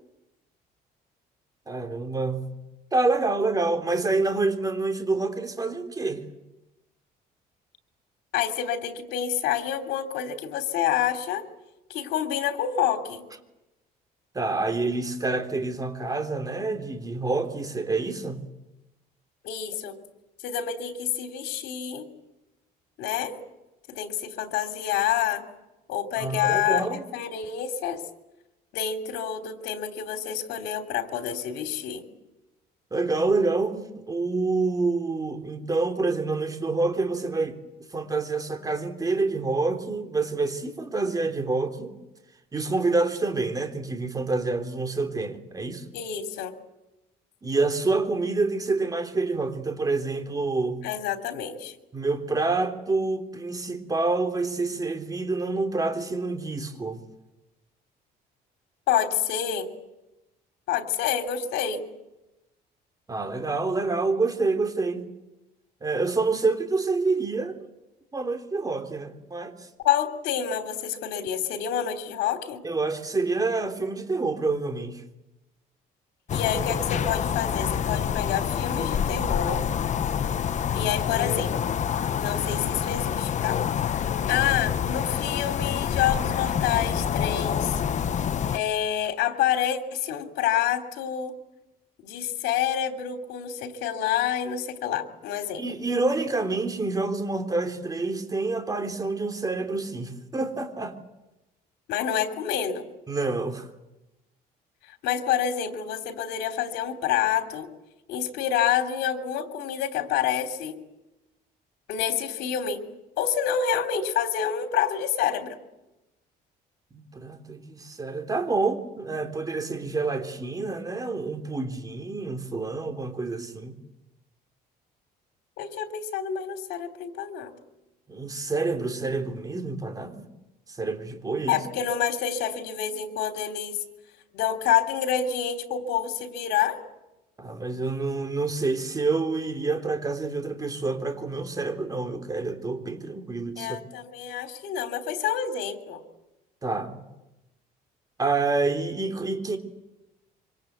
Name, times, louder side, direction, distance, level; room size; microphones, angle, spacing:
voice 1, 1.7-2.5 2.9-6.2 14.3-18.5 26.2-27.0 32.9-37.6 37.9-41.9 42.5-45.8 47.4-50.9 51.9-57.0 63.1-65.1 65.8-67.6 68.1-69.7 72.6-75.0 95.6-101.0 103.1-103.7 116.9-123.8 128.1-130.3 130.7-131.6 137.4-143.8 146.6-147.0 148.2-149.6, right 3 dB, 20° right, 3.5 m, -27 dB
voice 2, 8.3-11.4 11.9-13.2 19.4-20.0 20.4-22.1 23.0-23.4 23.9-25.4 25.9-28.0 28.7-32.0 45.9-46.5 50.8-51.7 58.9-59.7 60.7-61.8 69.8-72.6 76.3-79.7 80.7-81.5 82.2-83.6 84.2-87.8 88.5-91.3 92.0-95.6 101.9-102.9 104.9-107.7 108.1-110.8 111.9-112.8 113.2-115.6 125.6-127.6 131.5-133.8 134.3-136.8 143.6-146.0, left 9 dB, 85° left, 3.1 m, -28 dB
sound 1, 76.3-88.6, left 8 dB, 45° left, 1.0 m, -27 dB
26.0 x 25.0 x 8.2 m
cardioid pair, 110°, 17 cm